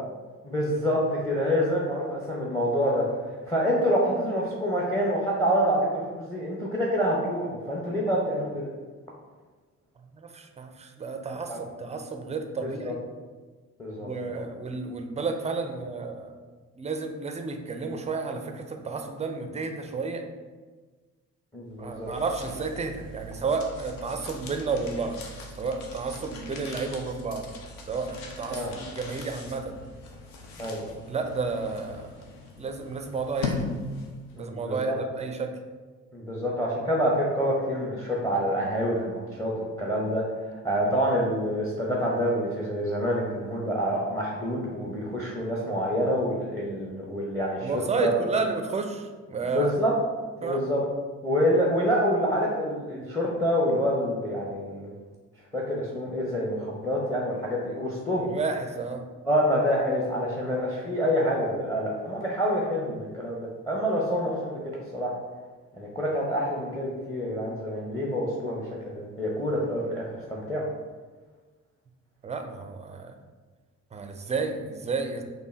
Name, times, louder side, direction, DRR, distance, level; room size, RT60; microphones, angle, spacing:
voice 1, 0.4-3.2 3.5-8.7 11.5-11.6 12.6-12.9 13.8-14.4 21.5-22.1 28.5-28.7 30.6-30.8 34.3-35.0 36.1-48.1 49.4-49.9 50.4-50.8 51.2-54.9 55.5-58.3 59.2-65.1 65.7-70.6, equal, 5° left, -3 dB, 0.8 m, -27 dB
voice 2, 10.1-13.0 14.0-16.3 16.8-20.2 21.8-25.2 25.6-27.5 27.9-29.8 31.1-32.1 32.6-33.6 34.4-35.6 47.6-49.7 50.4-50.6 58.3-59.0 72.2-73.1 73.9-75.2, right 4 dB, 15° right, 5 dB, 0.4 m, -31 dB
sound 1, 21.8-34.3, left 3 dB, 55° left, 0.7 m, -40 dB
4.3 x 2.6 x 3.2 m, 1.4 s
figure-of-eight pair, 40°, 41 cm